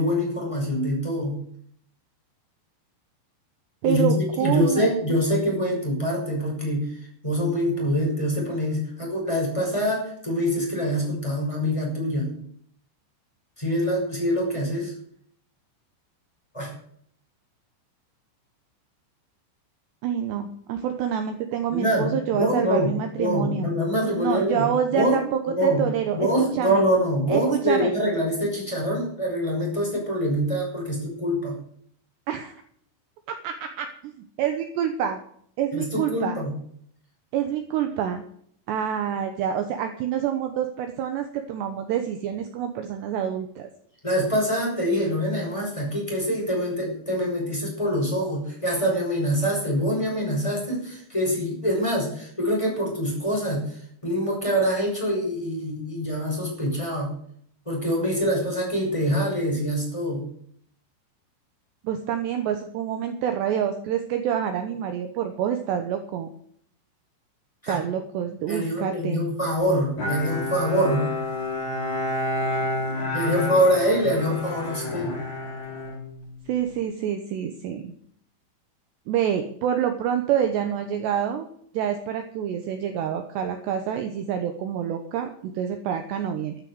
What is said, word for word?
buena información de todo. Y yo Pero sé que, y yo sé, ¿cómo? yo sé que fue de tu parte porque vos sos muy imprudente, vos te pones, a con- la vez pasada tú me dices que le habías contado a una amiga tuya. Si ves, la, si ves lo que haces, ah, Ay, no, afortunadamente tengo a mi esposo, mira, yo voy a no, salvar mi no, no, no, matrimonio. no, matrimonio No, yo a no, vos ya vos, tampoco te no, tolero. vos, no, Escúchame, no, no, vos deberías escúchame. arreglar este chicharrón, arreglarme todo este problemita porque es tu culpa, Es mi culpa, es es mi tu culpa, culpa. es mi culpa. Ah, ya, o sea, aquí no somos dos personas que tomamos decisiones como personas adultas. La vez pasada te dije, Lorena, dejemos hasta aquí, que sí, te, me- te, te me metiste por los ojos, y hasta me amenazaste, vos me amenazaste, que sí, es más, yo creo que por tus cosas, mínimo que habrás hecho y, y- y ya sospechaba, porque vos me dices la vez pasada que te dejaba, le decías todo. Vos también, vos fue un momento de rabia. ¿Vos crees que yo dejara a mi marido por vos? Estás loco, estás loco, Me haría, un me haría ubícate. un favor, le haría un favor, le haría un favor a él, le haría un favor a usted. Sí, sí, sí, sí, sí. Ve, por lo pronto ella no ha llegado, ya es para que hubiese llegado acá a la casa y si salió como loca, entonces para acá no viene.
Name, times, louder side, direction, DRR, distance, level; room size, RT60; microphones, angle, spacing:
voice 1, 0.0-1.4 3.8-6.9 7.2-12.3 13.6-14.9 16.5-16.7 21.7-22.9 23.2-24.7 24.9-25.2 25.5-25.9 26.1-31.6 35.7-36.5 44.0-57.1 57.7-60.2 67.6-67.8 68.5-71.1 73.1-75.1, equal, 5° left, -2 dB, 5.9 m, -25 dB
voice 2, 3.8-5.0 20.0-23.7 24.2-25.2 25.6-26.3 26.5-26.9 27.3-27.9 32.3-32.6 33.3-35.2 35.6-36.4 37.3-38.2 38.7-43.7 61.8-66.3 67.7-69.3 76.5-77.9 79.1-81.5 81.7-86.6, right 9 dB, 70° right, 6 dB, 2.9 m, -27 dB
Bowed string instrument, 70.0-76.7, left 2 dB, 30° left, 3.0 m, -29 dB
13.5 x 9.6 x 7.9 m, 0.64 s
omnidirectional pair, 5.7 m